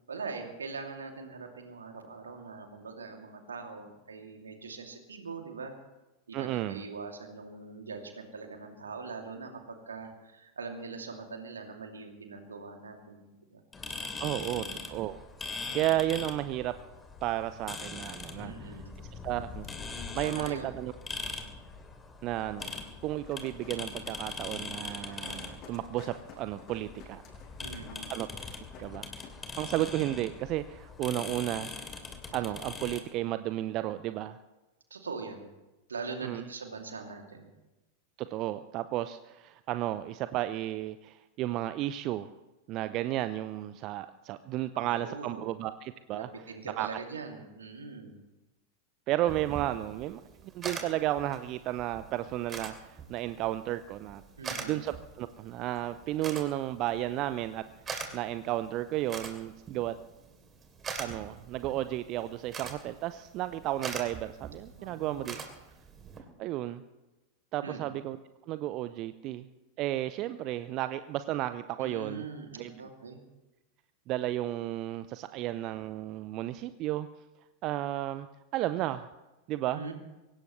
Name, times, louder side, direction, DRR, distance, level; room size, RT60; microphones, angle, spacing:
voice 1, 0.1-5.7 6.3-13.6 14.4-14.8 18.4-19.0 20.2-20.7 27.6-28.1 34.9-35.5 35.9-37.5 44.7-45.4 46.1-48.2 54.4-54.8 64.8-65.4 67.6-67.9 71.8-73.2 79.7-79.9, right 4 dB, 70° right, 3 dB, 2.6 m, -42 dB
voice 2, 6.3-6.8 14.2-15.2 15.4-16.8 17.2-18.8 19.2-19.7 20.1-20.9 22.2-22.7 23.0-27.2 28.1-28.3 28.8-29.1 29.6-31.7 32.3-34.4 36.2-36.4 38.2-42.3 42.7-46.3 46.8-47.0 49.1-50.2 50.5-57.6 58.1-60.0 61.0-65.4 66.4-66.8 67.5-68.2 68.5-69.5 69.8-72.3 72.6-72.7 74.1-77.1 77.6-78.3 78.5-79.1 79.5-79.8, right 14 dB, 40° right, 12 dB, 0.6 m, -33 dB
sound 1, 13.7-33.0, left 4 dB, 15° left, 2.8 m, -42 dB
sound 2, 22.6-29.3 29.7-29.8, left 6 dB, 40° left, 6.7 m, -52 dB
sound 3, 49.3-66.2, right 5 dB, 20° right, 3.1 m, -44 dB
24.0 x 18.0 x 3.2 m, 1.1 s
figure-of-eight pair, 90°, 0 cm